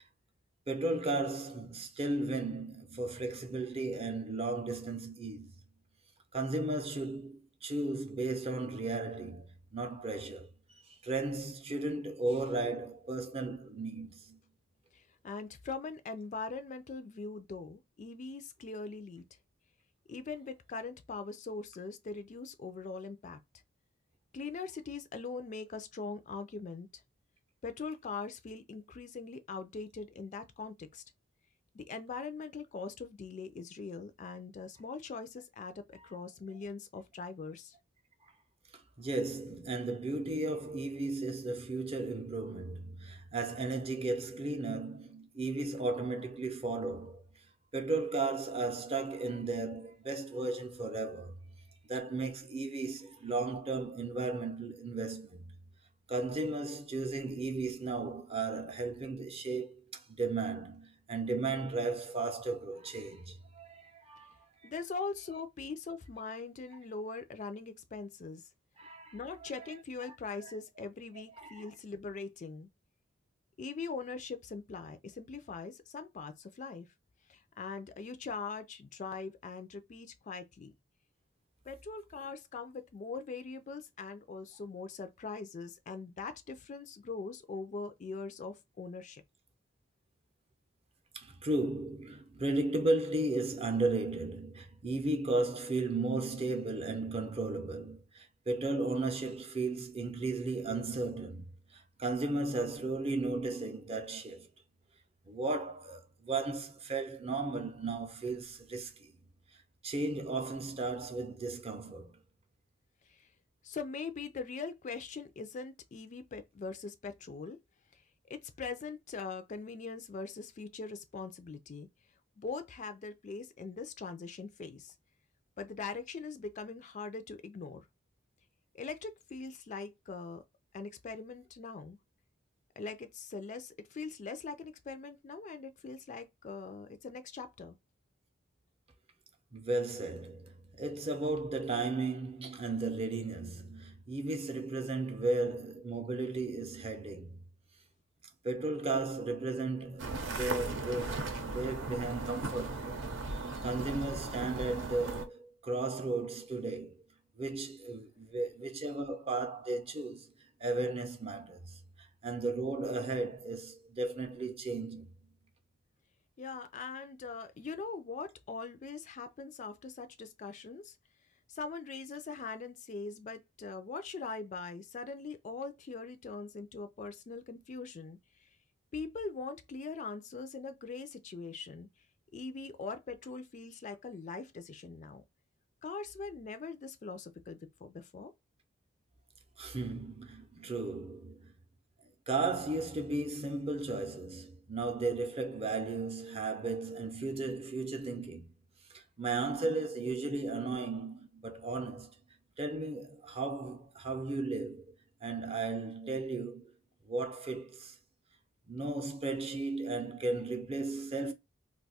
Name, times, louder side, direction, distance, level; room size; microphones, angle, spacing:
voice 1, 0.7-5.5 6.3-10.5 10.9-14.4 38.7-47.2 47.7-51.4 51.9-55.5 56.1-64.4 68.8-69.7 70.4-70.5 71.4-71.7 91.1-104.5 105.3-109.1 109.8-112.2 139.5-147.4 148.4-152.9 153.6-157.0 157.4-160.3 160.6-165.1 189.6-191.6 192.3-198.5 198.9-202.1 202.6-204.9 205.2-206.7 207.1-208.0 208.7-211.3, right 3 dB, 30° right, 0.6 m, -35 dB
voice 2, 14.9-19.2 20.1-23.4 24.3-27.0 27.6-31.0 31.7-37.8 64.6-68.4 69.1-72.7 73.6-76.9 77.3-80.7 81.7-89.2 113.1-113.2 113.6-117.6 117.9-118.0 118.3-121.9 122.4-124.9 125.6-127.9 128.7-130.4 130.7-132.0 132.8-137.8 158.2-158.3 166.4-171.0 171.5-178.5 178.9-181.9 182.3-185.2 185.8-188.3, left 4 dB, 35° left, 0.3 m, -42 dB
sound 1, 150.0-155.3, right 3 dB, 70° right, 0.7 m, -37 dB
2.6 x 2.3 x 4.1 m
head